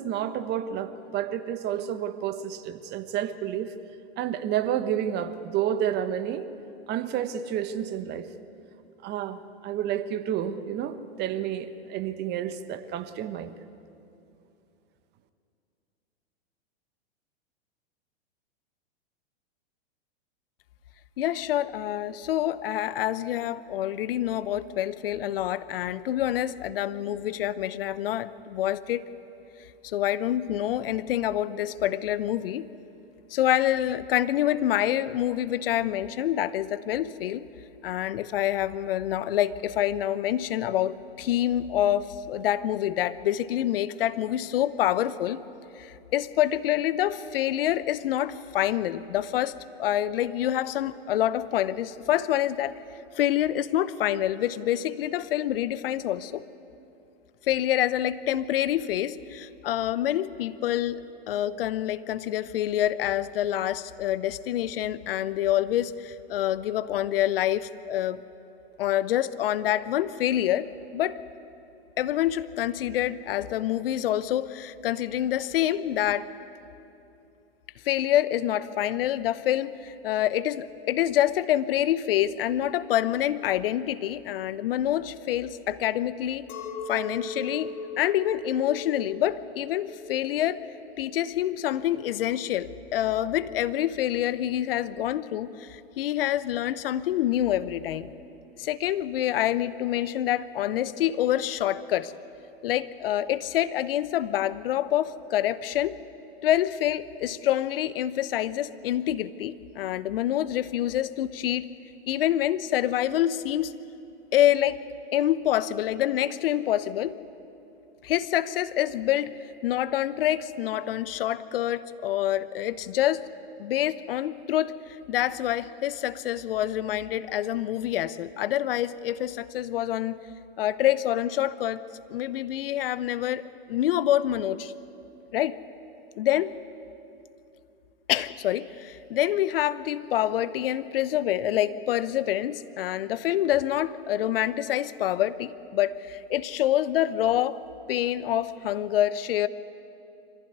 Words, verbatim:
not about luck, but it is also about persistence and self belief and never giving up, though there are many unfair situations in life. Uh, I would like you to, you know, tell me anything else that comes to your mind. Yeah, sure. Uh, so, uh, as you have already know about twelve Fail a lot, and to be honest, uh, the movie which you have mentioned, I have not watched it, so I don't know anything about this particular movie. So I'll continue with my movie which I have mentioned, that is the twelve Fail. And if I have uh, now, like if I now mention about theme of that movie that basically makes that movie so powerful is particularly the failure is not final. The first uh, like you have some a lot of point. This first one is that failure is not final, which basically the film redefines also failure as a like temporary phase. Uh, many people uh, can like consider failure as the last uh, destination, and they always uh, give up on their life uh, or just on that one failure. But everyone should consider, as the movie is also considering the same, that failure is not final. The film uh, it is it is just a temporary phase and not a permanent identity. And Manoj fails academically, financially, and even emotionally, but even failure teaches him something essential. Uh, with every failure he has gone through, he has learned something new every time. Second way I need to mention that honesty over shortcuts, like uh, it's set against a backdrop of corruption. twelve Fail strongly emphasizes integrity, and Manoj refuses to cheat even when survival seems uh, like impossible, like the next to impossible. His success is built not on tricks, not on shortcuts, or it's just based on truth. That's why his success was reminded as a movie as well. Otherwise, if his success was on uh, tricks or on shortcuts, maybe we have never knew about Manoj, right? Then sorry, then we have the poverty and persever- like perseverance. And the film does not romanticize poverty, but it shows the raw pain of hunger, share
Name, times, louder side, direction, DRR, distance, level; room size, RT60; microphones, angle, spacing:
voice 1, 0.0-3.7 4.2-6.5 6.9-8.3 9.0-13.5, right 10 dB, 30° right, 10 dB, 1.3 m, -30 dB
voice 2, 21.2-29.0 29.8-32.7 33.3-37.5 37.8-45.4 45.8-52.8 53.1-56.4 57.5-61.0 61.3-68.2 68.8-70.7 70.9-71.2 72.0-76.3 77.8-86.5 86.9-87.7 88.0-90.6 91.0-98.1 98.6-102.1 102.6-106.0 106.4-111.7 112.1-113.7 114.3-114.8 115.1-117.2 118.0-119.4 119.6-123.2 123.6-130.2 130.6-131.8 132.1-134.7 135.3-135.6 136.2-136.5 138.1-147.6 147.9-149.5, left 12 dB, 60° left, 15 dB, 0.9 m, -26 dB
Chink clink, 86.5-92.0, left 2 dB, 40° left, 3.0 m, -39 dB
25.5 x 15.5 x 9.6 m, 2.7 s
hypercardioid pair, 110°, 32 cm